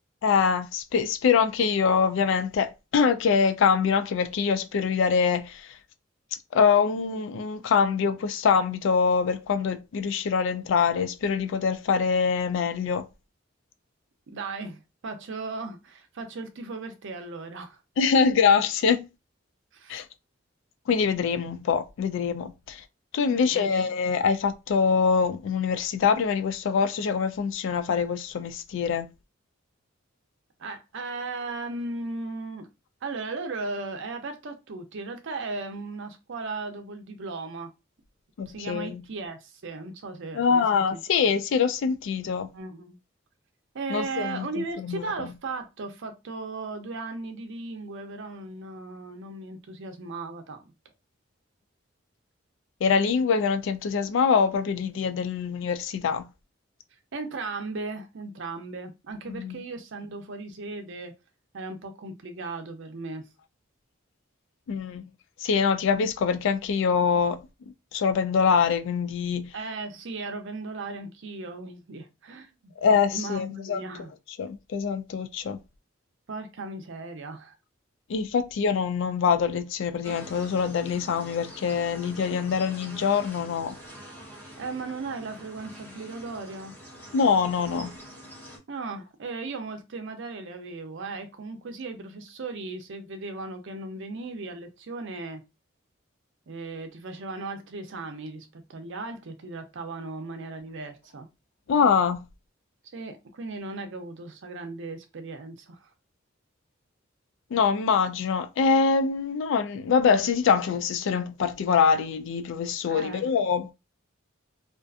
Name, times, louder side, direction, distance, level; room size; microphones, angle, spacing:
voice 1, 0.2-5.8 6.5-13.1 18.0-19.1 19.9-20.1 20.9-22.8 23.1-29.1 38.4-39.0 40.3-42.5 43.9-45.3 52.8-56.3 59.3-59.6 64.7-65.1 65.4-67.4 67.9-69.5 72.8-73.8 74.4-75.6 78.1-83.8 87.1-87.9 101.7-102.3 107.5-113.7, left 6 dB, 65° left, 0.3 m, -24 dB
voice 2, 14.3-17.8 19.7-20.0 23.2-23.7 30.6-32.7 33.0-37.7 38.5-41.0 42.5-43.0 43.7-50.7 57.1-61.1 61.5-63.3 69.5-74.1 76.3-77.5 84.6-86.7 88.7-95.4 96.5-101.3 102.9-105.9 112.8-113.3, right 3 dB, 65° right, 0.5 m, -37 dB
sound 1, 80.0-88.6, equal, 10° left, 0.9 m, -45 dB
2.5 x 2.3 x 2.4 m
head